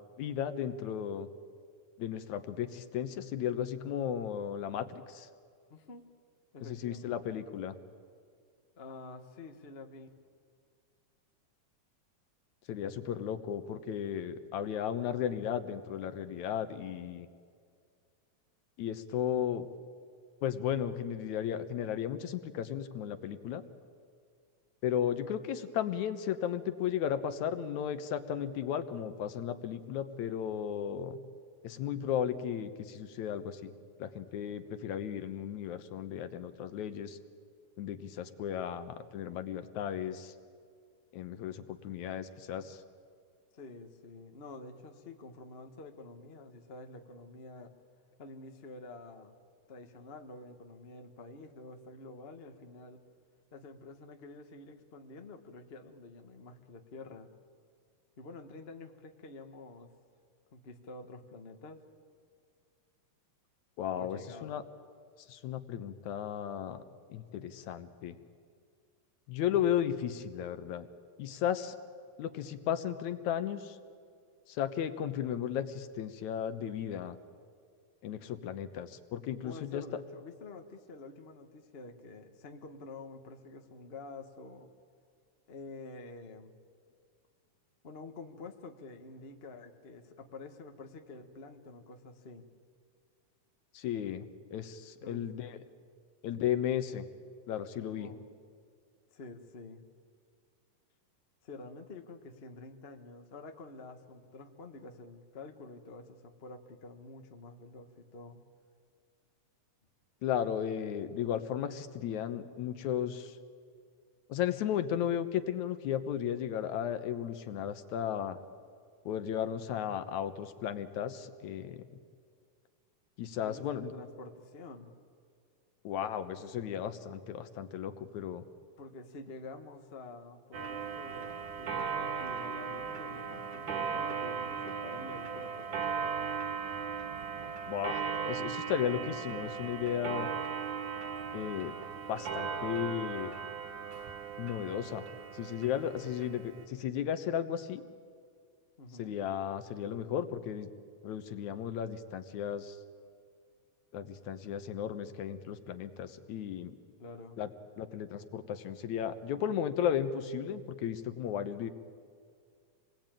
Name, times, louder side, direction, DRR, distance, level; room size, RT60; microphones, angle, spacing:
voice 1, 0.2-1.3 2.0-5.3 6.6-7.7 12.7-17.3 18.8-19.7 20.4-23.6 24.8-31.2 31.6-33.7 34.0-37.2 37.8-40.3 41.1-42.8 63.8-64.6 65.3-66.8 67.1-68.2 69.3-70.9 71.2-71.7 72.2-73.8 74.5-77.2 78.0-79.8 93.7-95.6 96.2-97.0 97.5-98.1 110.2-113.3 114.3-118.4 119.1-121.8 123.2-123.9 125.8-128.4 137.7-140.3 141.3-141.8 142.1-143.3 144.4-145.1 145.3-147.8 149.0-150.7 151.0-152.8 153.9-156.8 157.4-157.5 157.8-161.7, left 9 dB, 70° left, 10 dB, 2.3 m, -35 dB
voice 2, 5.7-6.0 6.5-7.4 8.8-10.1 43.5-47.7 48.2-49.4 49.7-53.0 53.5-57.3 58.2-59.9 60.5-61.8 63.9-64.6 79.4-84.7 85.5-86.5 87.8-92.5 95.0-95.5 98.0-98.2 99.1-99.8 101.4-108.4 123.4-124.9 128.8-136.1 148.8-149.2 157.0-157.4, left 3 dB, 85° left, 5 dB, 0.5 m, -48 dB
Clock, 130.5-146.6, right 6 dB, 50° right, 1.6 m, -37 dB
27.0 x 20.0 x 9.0 m, 2.2 s
omnidirectional pair, 3.6 m